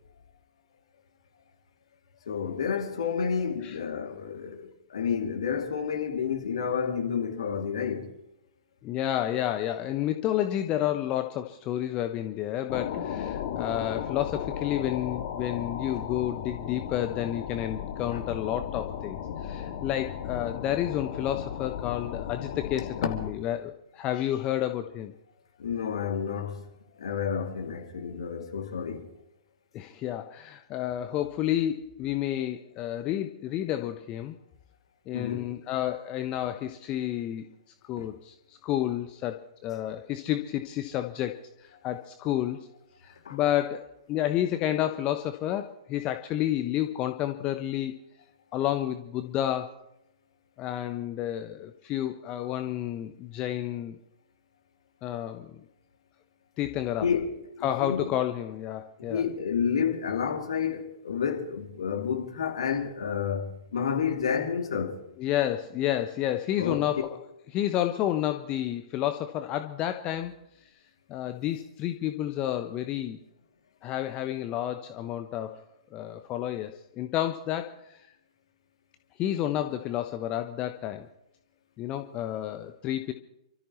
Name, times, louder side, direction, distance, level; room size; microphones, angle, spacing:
voice 1, 2.3-8.1 18.1-18.2 23.0-23.1 25.6-26.6 26.9-29.1 35.1-35.5 38.0-38.1 43.2-43.4 57.0-58.1 59.0-65.0 66.6-66.8, left 7 dB, 65° left, 2.7 m, -30 dB
voice 2, 8.8-25.1 29.7-34.4 35.1-37.5 37.9-42.7 43.0-47.9 48.5-49.8 50.6-54.0 55.0-55.6 56.6-57.1 57.6-59.2 65.2-67.1 67.5-70.4 70.6-70.7 71.1-73.2 73.8-75.6 75.9-78.0 79.2-81.1 81.8-83.1, left 12 dB, 30° left, 0.9 m, -30 dB
sound 1, 12.7-23.3, left 9 dB, 45° left, 2.0 m, -35 dB
29.0 x 13.5 x 3.1 m
figure-of-eight pair, 115°, 3 cm